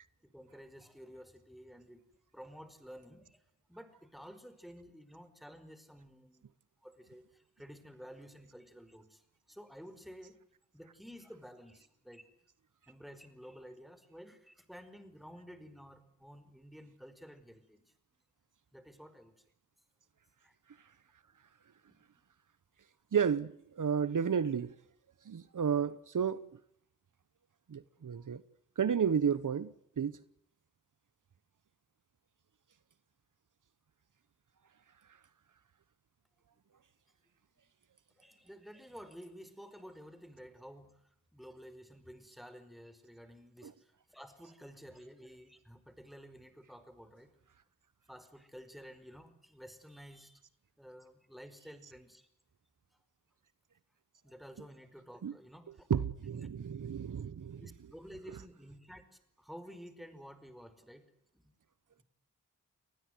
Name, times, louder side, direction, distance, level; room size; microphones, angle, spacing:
voice 1, 0.2-2.0 2.3-3.4 3.7-6.5 6.8-10.4 10.7-12.2 12.9-17.8 18.7-19.3 20.4-20.6 21.9-22.0 38.2-47.3 48.1-50.4 50.8-52.3 54.2-55.9 56.4-56.5 57.6-61.1 61.3-61.5 62.0-62.1, equal, ahead, 4.9 m, -52 dB
voice 2, 23.1-24.7 25.3-26.5 27.7-28.4 28.8-30.2 43.6-43.7 55.2-55.4 55.7-57.9 58.3-58.4, right 7 dB, 75° right, 1.1 m, -32 dB
30.0 x 19.5 x 7.9 m
cardioid pair, 60°, 31 cm